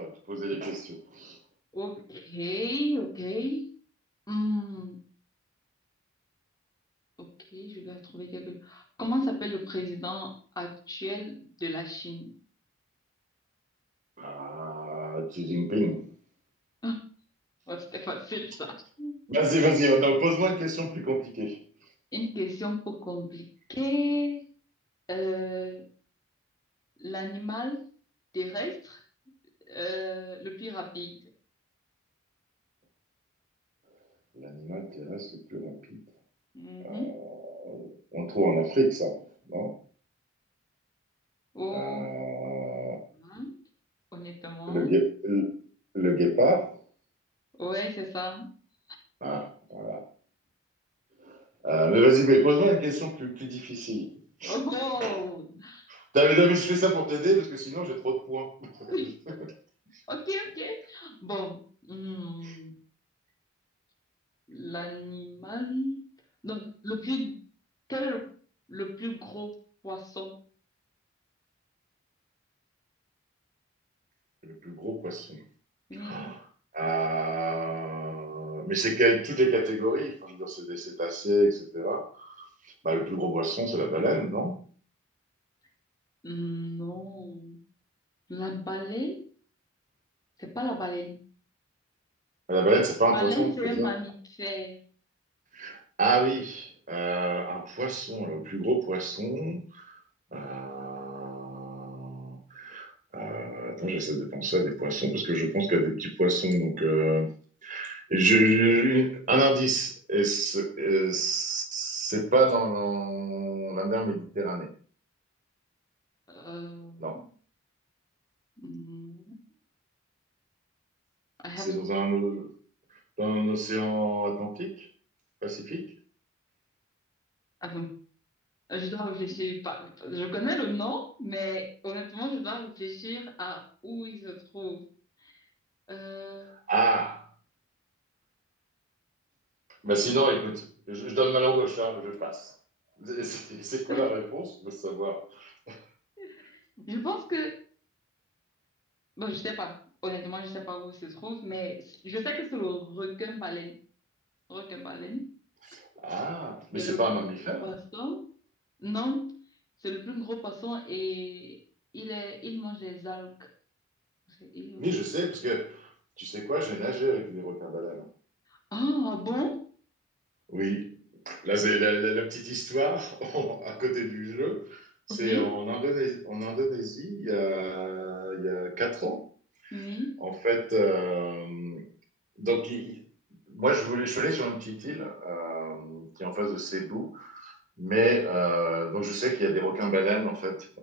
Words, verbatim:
te poser des questions. Ok, ok. Hmm, ok, je vais trouver quelque... Comment s'appelle le président actuel de la Chine? Ah, Xi Jinping. Ouais, c'était facile ça. Vas-y, vas-y, on a- pose-moi une question plus compliquée. Une question peu compliquée. Euh, l'animal terrestre euh, le plus rapide. L'animal terrestre le plus rapide. Mhm. Euh, on le trouve en Afrique, ça, non? Oh, Euh, hein, le, honnêtement. gué- le, le guépard? Ouais, c'est ça. Ah, voilà. Euh, mais vas-y, mais pose-moi une question plus, plus difficile. Oh, T'as vu, t'as vu, je fais ça pour t'aider parce que sinon j'ai trop de points. ok, ok. Bon, hmm, l'animal. Donc, le plus. Quel est le, le plus gros poisson? Le plus gros poisson. Mhm. Euh, mais c'est quel- toutes les catégories, enfin, je veux dire, c'est des cétacés, et cetera. Bah, le plus gros poisson, c'est la baleine, non? Non. La baleine, c'est pas la baleine. La baleine, c'est pas un Baleine, poisson, tu c'est veux un dire? mammifère. Ah oui, euh, un poisson, le plus gros poisson. Euh, euh, attends, j'essaie de penser à des poissons parce que je pense qu'il y a des petits poissons. Donc, euh, je, je- un indice, et c'est et c'est pas dans la mer Méditerranée. Euh, Non, hmm, I have c'est dans no. un, dans un océan Atlantique, Pacifique. Attends, je dois réfléchir. Pas- Je connais le nom, mais honnêtement, je dois réfléchir à où il se trouve. Euh, Ah, bah sinon, écoute, je, je donne ma langue au chat, je passe. C'est c'est- c'est quoi la réponse? Je veux savoir. je pense que, bon, je sais pas. Honnêtement, je sais pas où il se trouve, mais je sais que c'est le requin-baleine. Requin-baleine. Ah, mais C'est c'est le pas un plus gros mammifère? poisson. Non, c'est le plus gros poisson et il est, il mange des algues. C'est- Il mange Oui, je des... sais, parce que tu sais quoi, j'ai nagé avec des requins-baleines. Ah, bon? Oui, là, c'est la, la- la petite histoire à côté du jeu. C'est Oui, en Indonésie, en Indonésie, il y a, il y a quatre ans. oui, En fait, euh, donc, il- moi, je voulais, je suis allé sur une petite île euh, qui est en face de Cebu. Mais euh, donc je sais qu'il y a des requins-baleines en fait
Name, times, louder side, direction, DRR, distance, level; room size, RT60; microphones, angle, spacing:
voice 1, 0.0-1.4 14.2-16.1 19.3-21.6 34.4-36.0 36.8-37.1 37.5-39.2 39.5-39.7 41.7-43.0 44.7-45.5 45.9-46.8 49.2-50.0 51.2-54.1 54.4-54.6 55.0-55.2 55.9-59.1 74.4-75.4 75.9-76.4 76.7-82.4 82.8-84.7 92.5-93.5 93.8-93.9 95.5-99.6 100.3-107.3 107.6-114.7 117.0-117.2 121.6-122.5 123.2-124.9 125.4-125.8 136.7-137.2 139.8-142.5 143.0-145.8 155.7-157.7 164.8-165.9 166.2-168.1 170.5-170.9 171.3-174.8 175.1-179.2 179.6-179.8 180.2-181.9 182.4-183.0 183.5-190.8, right 1 dB, 40° right, 2 dB, 5.1 m, -28 dB
voice 2, 1.7-3.7 4.3-5.0 7.2-12.3 16.8-17.1 17.7-19.1 22.1-24.5 25.1-25.8 27.0-27.9 28.3-29.0 29.7-31.2 36.5-37.1 41.5-42.1 43.1-43.6 44.1-45.0 47.6-48.5 54.4-55.9 58.9-59.4 60.1-61.6 61.9-62.8 64.5-66.1 66.4-67.4 67.9-68.4 68.7-69.6 69.8-70.4 75.9-76.3 86.2-87.6 88.3-89.3 90.4-91.2 93.1-94.8 116.3-117.3 118.6-119.3 121.4-121.8 127.6-128.0 128.7-134.9 135.2-135.3 135.9-136.5 143.9-144.1 146.2-147.6 149.2-149.8 150.0-153.7 154.5-155.3 156.7-158.3 158.8-159.4 159.8-161.6 161.9-163.5 164.4-164.9 168.7-169.7 175.1-175.6 179.7-180.2, left 1 dB, 20° left, 2 dB, 4.2 m, -34 dB
15.0 x 12.5 x 4.9 m, 0.42 s
head